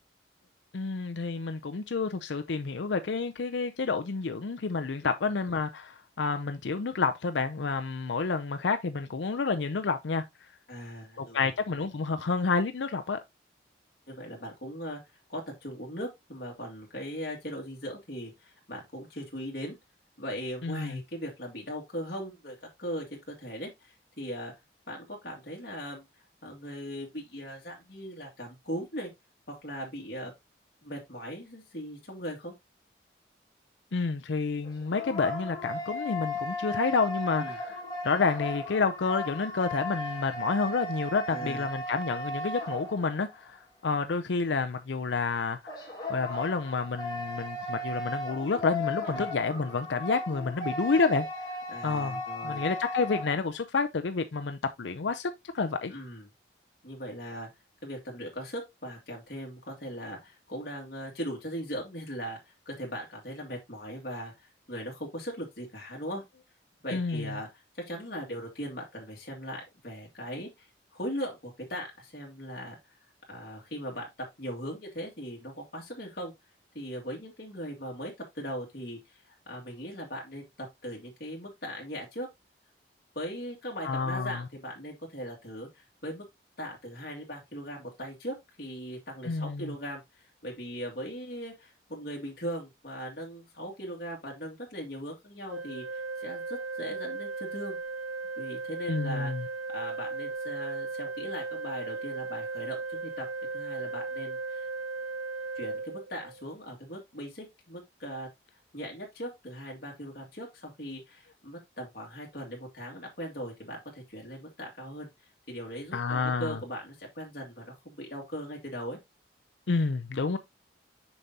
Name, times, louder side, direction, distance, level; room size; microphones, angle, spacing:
voice 1, 0.7-10.2 11.2-13.2 20.6-21.0 33.9-37.8 38.0-43.6 43.8-45.8 46.1-51.3 51.8-55.9 66.9-67.3 83.8-84.4 89.2-89.7 98.9-99.4 115.9-116.6 119.7-120.4, left 4 dB, 75° left, 0.5 m, -29 dB
voice 2, 10.7-11.5 14.1-15.0 15.3-19.7 20.2-24.5 24.9-26.0 26.4-29.1 29.5-30.3 30.8-32.5 37.4-37.6 41.3-41.7 49.0-49.3 51.7-52.7 55.9-56.3 56.8-57.5 57.8-66.2 66.8-72.8 73.3-74.1 74.4-76.3 76.7-82.3 83.2-86.2 86.6-97.8 98.4-103.3 103.5-104.7 105.6-108.3 108.7-115.1 115.5-119.0, equal, 55° left, 2.2 m, -39 dB
sound 1, 34.6-43.3 45.7-53.4, left 1 dB, 20° left, 1.8 m, -36 dB
Organ, 95.5-106.5, right 3 dB, 85° right, 0.7 m, -36 dB
6.9 x 5.4 x 2.8 m
head